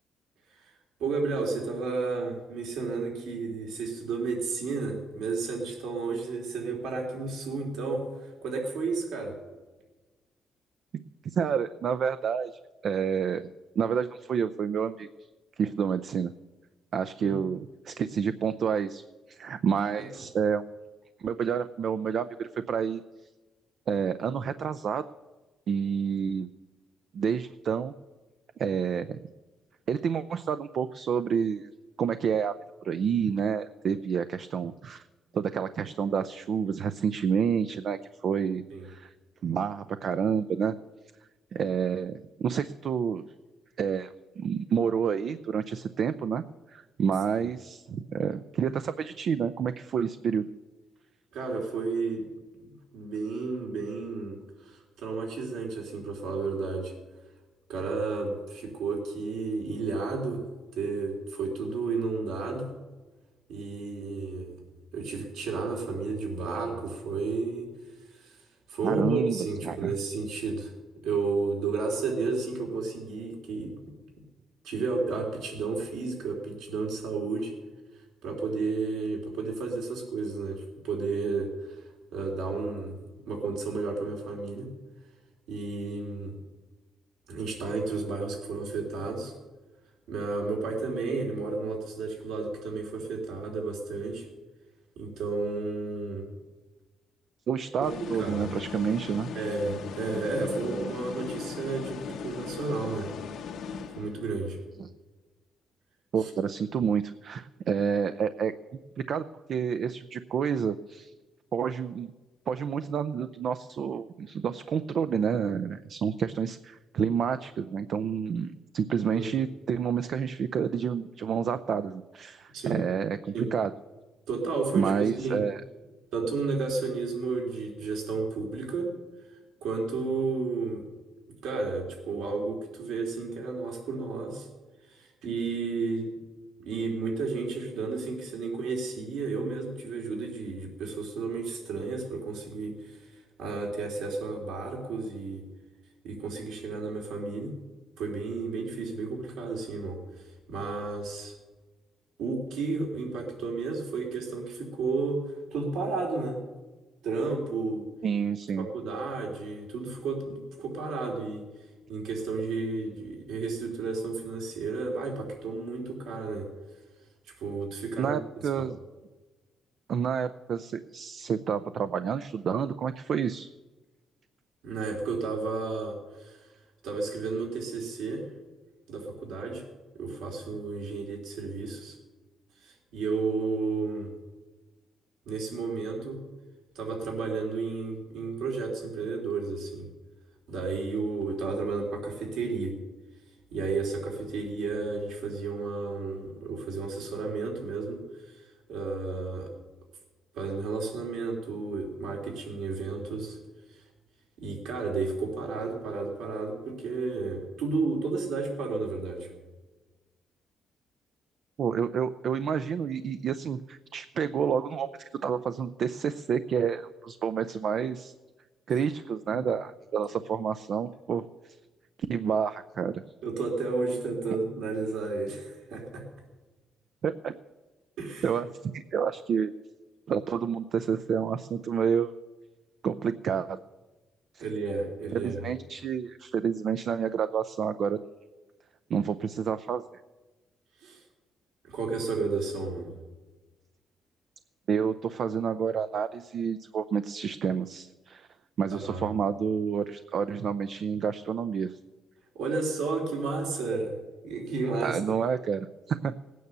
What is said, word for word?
Ô, Gabriel, você estava mencionando que você estudou medicina, mesmo sendo de tão longe, você veio parar aqui no sul, então, quando é que foi isso, cara? Cara, na verdade, é, na verdade não fui eu, foi meu amigo que estudou medicina. Acho que eu esqueci de pontuar isso. Mas é, meu melhor, meu melhor amigo ele foi para aí é, ano retrasado e desde então ele tem mostrado um pouco sobre como é que é a vida por aí, né? Teve a questão, toda aquela questão das chuvas recentemente, né? Que foi Sim. barra pra caramba, né? Não sei se tu morou aí durante esse tempo, né? Mas é, queria até saber de ti, né? Como é que foi esse período? Cara, foi bem, bem traumatizante, assim, pra falar a verdade. O cara ficou aqui ilhado, te- foi tudo inundado e eu tive que tirar minha família de barco, foi. Foi um horror, Caramba, assim, tipo, cara. nesse sentido. Eu dou graças a Deus, assim, que eu consegui, que tive a a aptidão física, a aptidão de saúde para poder, para poder fazer essas coisas, né? Tipo, poder ah, dar um, uma condição melhor para minha família. E a gente está entre os bairros que foram afetados. Minha- meu pai também, ele mora numa outra cidade aqui do lado que também foi afetada bastante. Então, O estado todo, né? cara, Praticamente, né? é, é, foi uma notícia tipo, nacional, né? Foi muito grande. Pô, cara, sinto muito. É, é, é complicado porque esse tipo de coisa foge, foge muito da- do nosso, do nosso controle, né? São questões climáticas, né? Então, simplesmente Sim, tem momentos que a gente fica ali de, de mãos atadas, né? sim, É, é sim. complicado. Total, foi tipo Mas, é, assim, tanto um negacionismo de gestão pública, quanto, cara, tipo, algo que tu vê assim que era nós por nós. E, e muita gente ajudando assim que você nem conhecia. Eu mesmo tive ajuda de, de pessoas totalmente estranhas para conseguir ah, ter acesso a barcos e, e conseguir chegar na minha família. Foi bem, bem difícil, bem complicado assim, irmão. Mas o que impactou mesmo foi a questão que ficou tudo parado, né? Trampo, sim, sim. faculdade, tudo ficou, ficou parado. E em questão de, de reestruturação financeira, ah, impactou muito o cara, né? Tipo, tu fica Na na época, só. na época você estava trabalhando, estudando, como é que foi isso? Na época eu tava, tava escrevendo meu T C C da faculdade, eu faço engenharia de serviços, e eu, nesse momento, tava trabalhando em, em projetos empreendedores, assim. Daí eu, eu tava trabalhando com a cafeteria. E aí essa cafeteria a gente fazia uma, um, eu fazia um assessoramento mesmo, ah, fazendo relacionamento, marketing, eventos. E cara, daí ficou parado, parado, parado, porque tudo, toda a cidade parou, na verdade. Pô, eu, eu, eu imagino, e, e, e, assim, te pegou logo no momento que tu estava fazendo T C C, que é um dos momentos mais críticos, né, da, da nossa formação. Pô, que barra, cara. Eu tô até hoje tentando analisar ele. Eu acho, que- eu acho que para todo mundo T C C é um assunto meio complicado. Ele é, ele é. Felizmente, felizmente na minha graduação agora não vou precisar fazer. Qual que é a sua graduação, mano? Eu estou fazendo agora análise e desenvolvimento de sistemas, mas eu sou Ah, formado ori- originalmente em gastronomia. olha só que massa! Que que Ah, massa! não é, cara?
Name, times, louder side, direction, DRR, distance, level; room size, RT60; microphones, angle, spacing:
voice 1, 1.0-9.3 17.2-17.4 38.7-38.8 51.3-52.2 52.9-56.9 57.7-60.4 60.7-62.7 63.5-64.5 64.9-67.7 68.1-68.4 68.7-70.7 71.0-73.8 74.6-77.5 77.9-81.8 82.1-83.0 83.3-84.7 85.5-86.3 87.3-89.3 90.1-94.3 95.0-96.3 98.0-98.5 99.3-103.1 104.0-104.6 106.2-106.3 119.1-119.3 122.5-122.8 123.3-123.5 124.3-125.4 126.1-128.9 129.3-130.8 131.4-134.5 134.9-136.1 136.6-145.4 146.0-147.5 148.0-151.3 152.2-156.4 157.0-157.9 158.6-161.4 161.9-166.5 167.4-168.2 174.6-176.5 176.8-178.3 178.9-179.6 179.9-182.0 182.6-184.1 185.3-186.2 186.8-189.9 190.5-192.7 193.5-199.5 200.3-203.4 203.7-203.8 204.4-209.3 223.2-226.0 228.0-228.3 234.4-235.4 240.8-241.0 241.7-242.9 248.7-249.1 252.4-253.9 254.2-255.1, right 4 dB, 85° right, 0 dB, 3.5 m, -32 dB
voice 2, 10.9-15.1 15.6-16.3 16.9-19.0 19.3-20.6 21.2-23.0 23.9-25.0 25.7-26.5 27.1-27.9 28.6-29.2 29.9-31.7 32.0-32.5 32.8-35.0 35.3-39.1 39.4-40.7 41.5-43.3 43.8-44.1 44.4-50.5 68.8-69.4 69.6-69.9 97.5-99.3 104.8-104.9 106.1-108.8 109.1-109.2 109.5-111.1 111.5-112.1 112.5-123.7 124.7-125.6 158.0-158.7 168.0-168.8 169.9-173.5 211.6-218.1 218.7-221.6 222.1-223.0 227.0-227.3 228.2-229.5 230.1-232.1 232.8-233.6 234.3-234.4 235.1-238.0 238.9-239.8 244.7-248.3 248.6-251.8 254.8-256.1, right 7 dB, 60° right, 11 dB, 0.5 m, -29 dB
sound 1, 97.8-104.4, left 6 dB, 80° left, 1.3 m, -38 dB
18.0 x 9.4 x 6.8 m, 1.2 s
cardioid pair, 90°, 0 cm